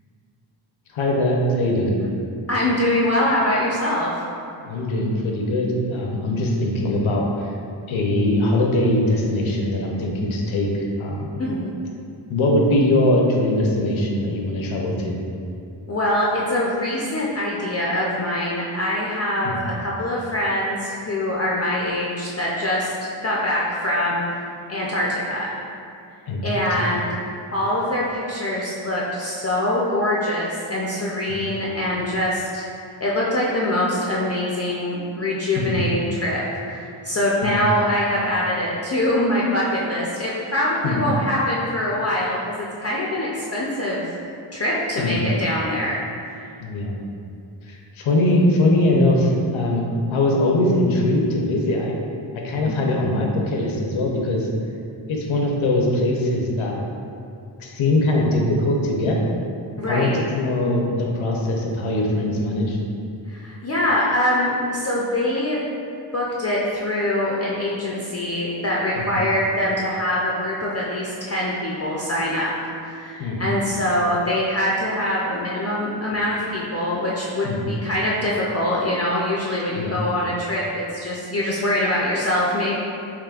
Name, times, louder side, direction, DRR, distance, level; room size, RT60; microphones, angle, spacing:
voice 1, 0.9-2.0 4.6-7.5 7.9-11.4 12.3-15.1 19.4-19.7 26.3-26.6 31.3-31.4 35.5-35.9 37.4-37.6 40.8-41.1 45.0-45.3 46.6-46.9 47.7-51.9 52.4-54.5 55.1-56.7 57.6-59.2 59.9-62.8 69.0-69.1 73.2-73.5 77.4-77.6 79.8-80.0, left 1 dB, 80° left, -1 dB, 0.7 m, -21 dB
voice 2, 2.5-4.2 11.4-11.8 15.9-22.9 23.2-24.2 24.7-25.5 26.4-27.1 27.5-46.0 46.4-46.5 48.3-48.4 52.7-53.0 59.8-60.2 63.3-65.6 66.1-82.7, left 1 dB, 35° left, -5 dB, 0.4 m, -24 dB
4.9 x 3.0 x 2.3 m, 2.5 s
wide cardioid pair, 125°, 47 cm